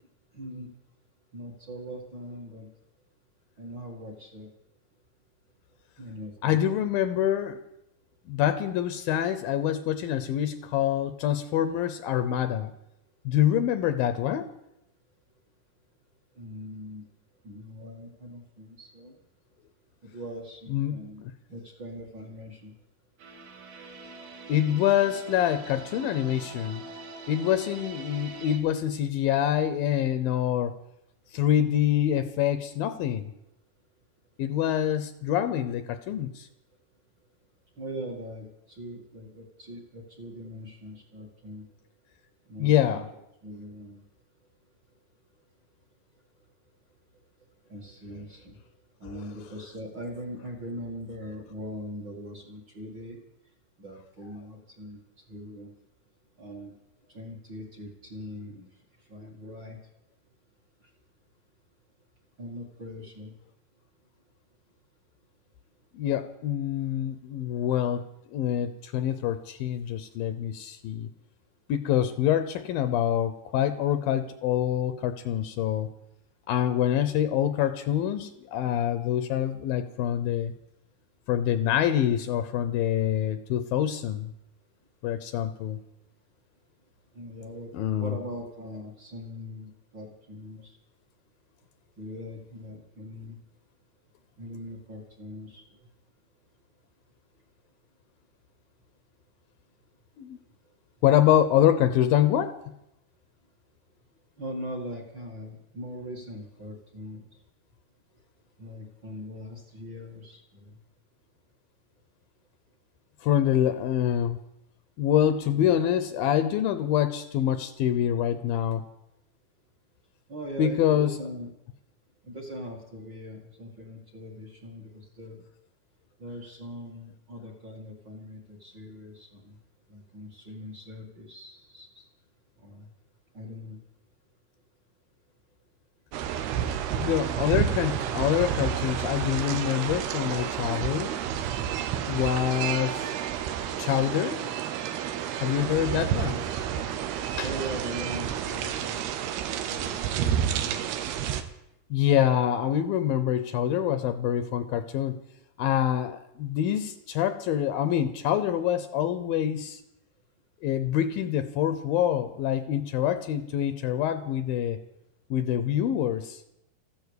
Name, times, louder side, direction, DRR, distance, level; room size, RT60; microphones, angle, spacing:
voice 1, 0.3-0.7 1.3-2.7 3.6-4.5 6.0-6.6 16.4-17.1 17.4-19.2 20.1-21.2 21.5-22.8 37.8-41.7 42.5-43.0 43.4-44.0 47.7-48.6 49.0-53.2 53.8-55.0 55.3-55.7 56.4-56.8 57.1-58.7 59.1-59.8 62.4-63.3 87.1-87.7 88.0-90.8 92.0-93.4 94.4-95.9 104.4-107.3 108.6-110.8 115.5-115.7 120.3-121.5 122.2-125.4 126.2-129.6 129.9-132.0 132.6-132.8 133.3-133.8 147.4-149.0 149.5-150.9, equal, 35° right, 1 dB, 2.0 m, -41 dB
voice 2, 6.4-7.6 8.3-12.7 13.3-14.5 20.7-20.9 21.2-21.3 24.5-26.8 27.3-30.7 31.3-33.3 34.4-36.5 42.6-43.1 65.9-68.0 68.3-71.1 71.7-75.9 76.5-80.5 81.3-84.3 85.0-85.8 87.7-88.1 100.2-100.4 101.0-102.6 113.2-114.4 115.0-118.8 120.6-121.1 137.0-141.1 142.1-143.1 143.8-144.6 145.3-146.4 147.4-147.5 151.9-155.2 155.6-159.8 160.6-164.8 165.3-166.4, left 10 dB, 75° left, 11 dB, 2.4 m, -26 dB
sound 1, 23.2-28.6, right 2 dB, 60° right, 3.6 m, -43 dB
sound 2, 136.1-151.4, right 9 dB, 90° right, 3.1 m, -30 dB
14.0 x 12.0 x 8.3 m, 0.84 s
omnidirectional pair, 4.6 m